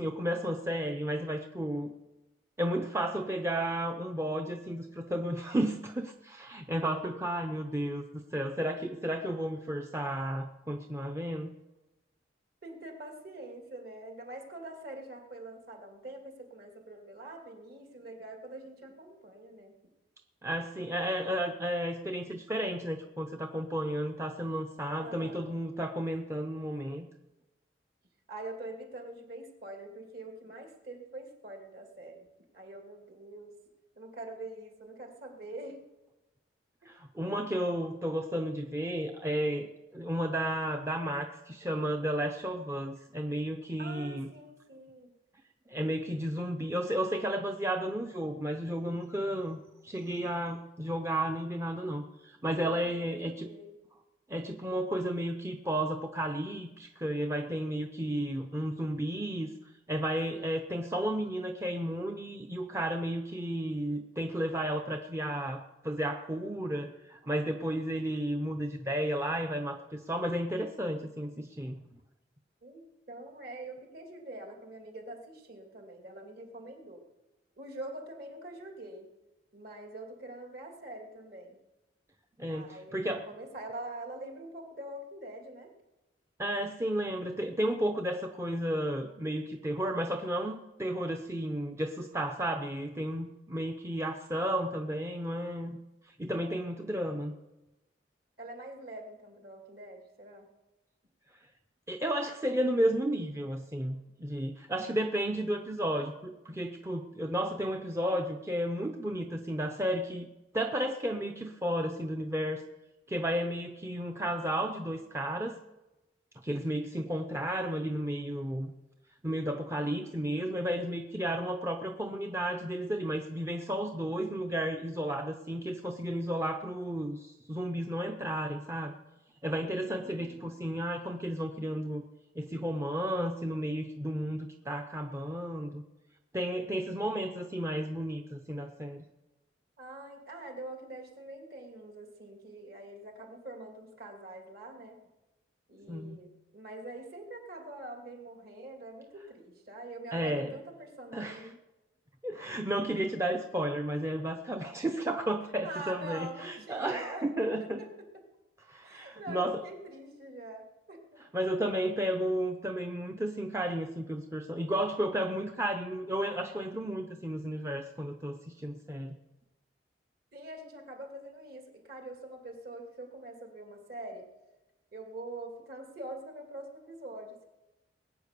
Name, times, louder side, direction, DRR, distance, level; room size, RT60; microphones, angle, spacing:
voice 1, 0.0-1.9 2.6-11.5 20.4-27.1 36.9-44.3 45.7-53.5 54.3-59.5 59.9-71.8 82.4-83.2 86.4-95.8 96.2-97.3 101.9-110.3 110.5-112.6 113.1-115.5 116.4-118.7 119.2-128.9 129.4-132.0 132.4-135.8 136.3-139.1 145.9-146.2 150.1-150.5 151.1-151.5 152.2-157.8 158.7-159.6 161.3-169.1, equal, 15° right, 4 dB, 0.7 m, -33 dB
voice 2, 12.6-19.7 25.0-25.5 28.3-32.3 32.5-33.5 34.0-35.8 43.8-45.1 52.6-53.7 72.6-77.0 77.6-79.1 79.5-81.6 82.5-85.7 98.4-100.5 129.9-130.8 139.8-145.0 145.7-151.6 155.6-157.5 157.8-157.9 158.8-161.2 170.3-174.3 174.9-177.5, right 2 dB, 55° right, 2 dB, 2.7 m, -44 dB
20.5 x 9.0 x 6.8 m, 1.0 s
head